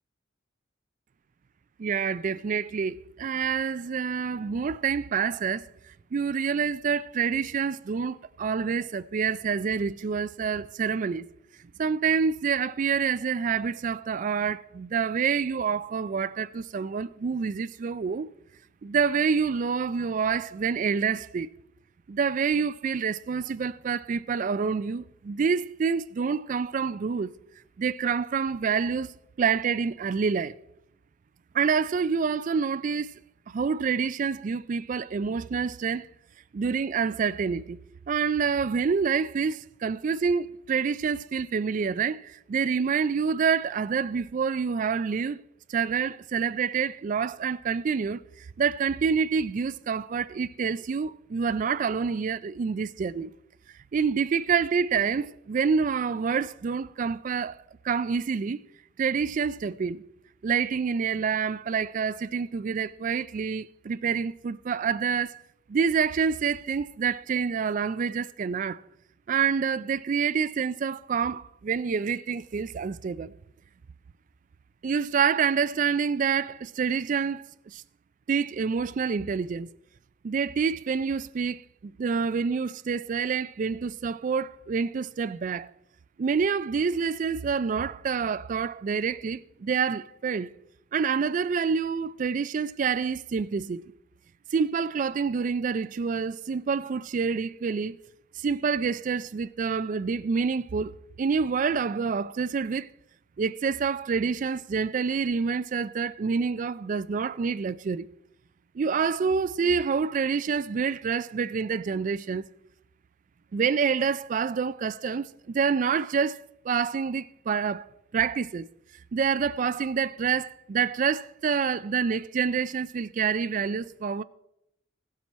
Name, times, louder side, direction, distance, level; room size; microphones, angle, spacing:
voice 1, 1.8-5.7 6.1-11.3 11.8-18.3 18.8-21.5 22.1-27.3 27.8-29.1 29.4-30.6 31.5-33.1 33.5-36.1 36.5-45.4 45.7-48.2 48.6-53.3 53.9-57.6 57.8-58.6 59.0-60.0 60.4-65.4 65.7-68.8 69.3-73.3 74.8-77.8 78.3-79.7 80.2-85.7 86.2-90.5 90.9-93.8 94.5-98.0 98.4-100.9 101.2-102.9 103.4-108.1 108.8-112.5 113.5-117.9 118.1-118.7 119.1-124.2, right 6 dB, 40° right, 0.3 m, -27 dB
15.5 x 7.5 x 4.2 m
head